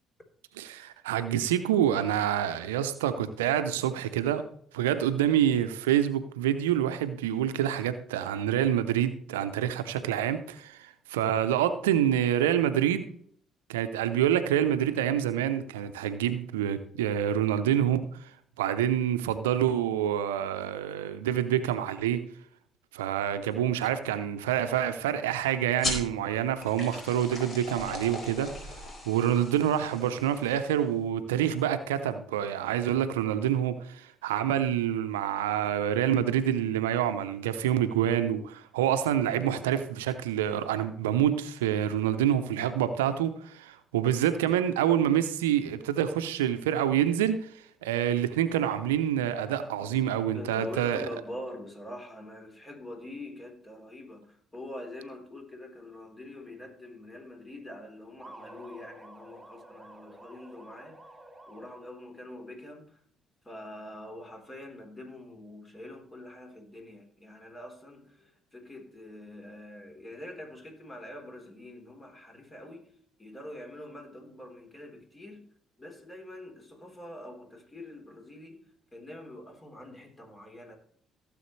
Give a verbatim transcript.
حاج سيكو، انا يا اسطى كنت قاعد الصبح كده فجأت قدامي في فيسبوك فيديو لواحد بيقول كده حاجات عن ريال مدريد، عن تاريخها بشكل عام. فلقطت ان ريال مدريد كانت قال بيقول لك ريال مدريد ايام زمان كانت هتجيب آه، رونالدينهو. وبعدين فضلوا آه، ديفيد بيكهام عليه. فجابوه مش عارف كان فرق فرق فرق حاجة يعني معينة، فهم اختاروا ديفيد بيكهام عليه وكده. ورونالدينو راح برشلونة في الآخر، والتاريخ بقى اتكتب. عايز أقول لك رونالدينو عمل مع ريال مدريد اللي ما يعمل، جاب فيهم اجوان. وهو أصلا لعيب محترف بشكل، أنا بموت في رونالدينو في الحقبة بتاعته. وبالذات كمان أول ما ميسي ابتدى يخش الفرقة وينزل، آه الاتنين كانوا عاملين أداء عظيم أوي. أنت رونالدينو كان أنت- جبار بصراحة. أنا الحقبة دي كانت رهيبة. هو زي ما بتقول كده كان رونالدينيو بيندم ريال مدريد على اللي هم عملوه، يعني إن هم خلاص كانوا يتعاونوا معاه وراحوا جابوا مكانه بيكهام. ف وحرفيا ندمهم وشايلهم كل حاجة في الدنيا. يعني أنا أصلا فكرة آه، يعني دايما كانت مشكلتي مع اللعيبة البرازيليين إن هم حريفة قوي، يقدروا يعملوا مجد أكبر من كده بكتير. بس دايما الثقافة أو التفكير البرازيلي كان دايما بيوقفهم عند حتة معينة.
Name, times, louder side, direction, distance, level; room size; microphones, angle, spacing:
voice 1, 0.6-4.5 4.7-13.0 13.7-18.3 18.6-22.2 22.9-28.6 29.1-51.1, right 10 dB, 85° right, 0.6 m, -27 dB
open and pour, 25.8-30.9, left 2 dB, 45° left, 4.1 m, -38 dB
voice 2, 50.3-61.0 61.5-63.0 63.4-72.9 73.2-75.5 75.8-78.7 78.9-80.8, left 1 dB, 25° left, 3.7 m, -44 dB
sound 1, 58.2-62.1, right 1 dB, 15° right, 3.8 m, -50 dB
16.5 x 7.6 x 3.2 m
hypercardioid pair, 50°, 0 cm